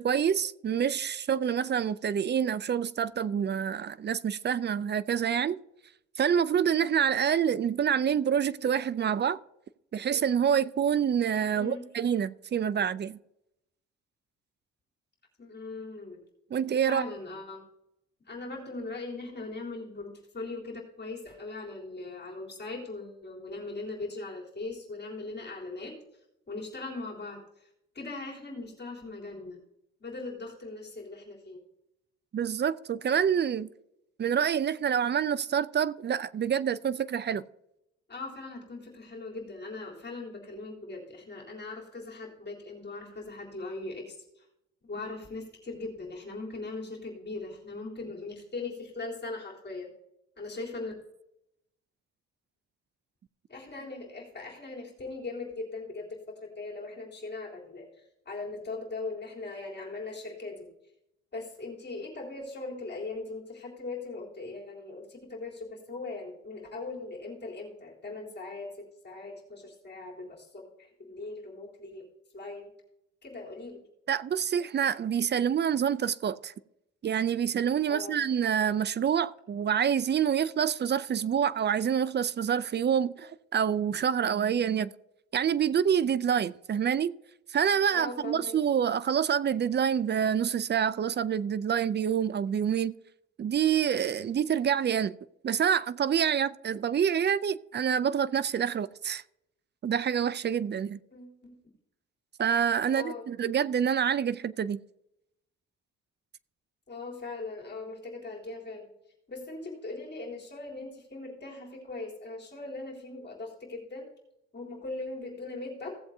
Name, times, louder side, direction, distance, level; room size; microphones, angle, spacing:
voice 1, 0.0-5.6 6.2-9.4 9.9-13.2 16.5-17.0 32.3-33.7 34.2-37.4 74.1-76.5 77.0-84.9 85.3-87.1 87.5-92.9 93.4-95.1 95.4-99.2 99.8-101.0 102.4-104.8, right 8 dB, 35° right, 0.5 m, -27 dB
voice 2, 11.5-11.9 15.4-16.2 16.9-17.6 18.3-26.0 26.5-27.7 28.0-29.6 30.0-31.6 38.1-44.4 44.8-49.9 50.4-50.9 53.5-60.7 61.3-72.1 72.3-72.7 73.2-73.8 77.8-78.2 87.9-88.6 101.1-101.6 102.9-103.2 106.9-108.9 109.3-114.1 114.5-115.9, left 3 dB, 35° left, 3.6 m, -40 dB
17.0 x 7.7 x 2.8 m
cardioid pair, 90°, 30 cm